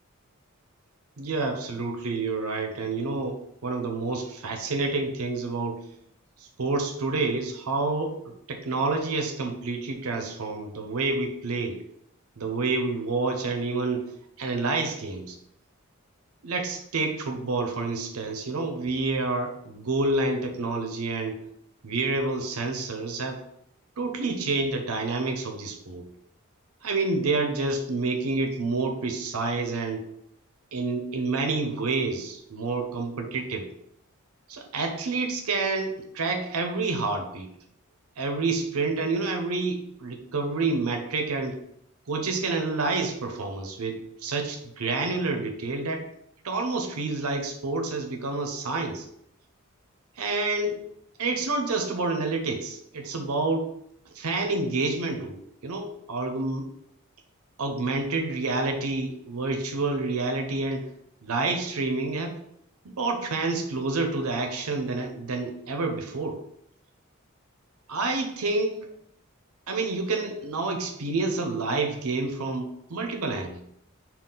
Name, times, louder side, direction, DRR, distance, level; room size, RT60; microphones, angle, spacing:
voice 1, 1.2-5.8 6.6-8.2 8.5-11.8 12.4-14.1 14.4-15.4 16.4-21.4 21.8-23.4 24.0-26.0 26.8-30.0 30.7-33.7 34.5-37.5 38.2-41.6 42.1-46.0 46.4-49.0 50.2-50.8 51.2-53.7 54.1-56.7 57.6-60.9 61.2-62.3 62.8-66.4 67.9-68.9 69.7-73.6, right 3 dB, 85° right, 4 dB, 0.7 m, -28 dB
5.5 x 2.4 x 3.8 m, 0.75 s
head